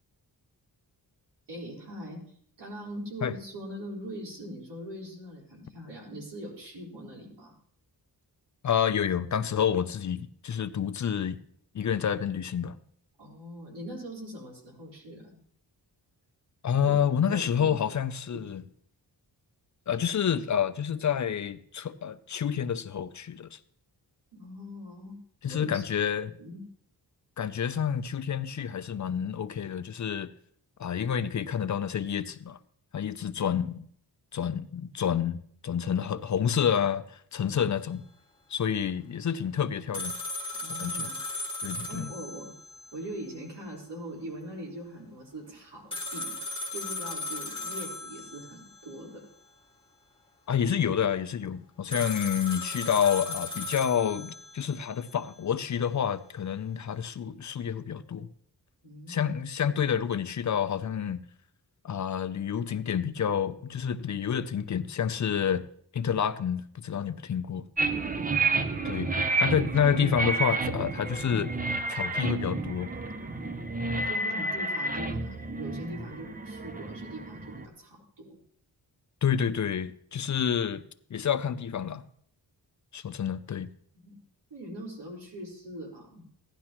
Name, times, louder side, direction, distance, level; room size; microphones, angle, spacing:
voice 1, 1.5-2.2 2.6-7.5 13.2-15.3 16.8-17.7 18.3-18.6 24.3-25.2 25.5-25.8 26.4-26.6 37.4-37.5 40.6-41.2 41.9-42.5 42.9-46.4 46.7-49.2 51.8-52.2 58.8-59.3 68.0-68.3 73.9-78.4 80.1-80.3 84.0-84.2 84.5-86.2, equal, 85° right, 4.2 m, -42 dB
voice 2, 8.6-11.4 11.7-12.8 16.6-18.6 19.9-23.6 25.4-26.3 27.4-30.3 30.8-32.6 32.9-33.9 34.3-38.0 38.5-40.1 40.8-41.1 41.6-42.1 50.5-58.3 59.1-61.2 61.8-65.7 65.9-67.7 68.8-71.5 71.9-72.9 79.2-80.8 81.1-82.0 82.9-83.7, left 8 dB, 45° left, 0.5 m, -28 dB
sound 1, 39.9-43.0 43.3-43.4 45.9-48.9 51.9-54.9, left 2 dB, 15° left, 2.0 m, -37 dB
sound 2, 67.8-77.7, right 3 dB, 20° right, 0.6 m, -30 dB
16.5 x 11.5 x 3.0 m
wide cardioid pair, 160°, 40 cm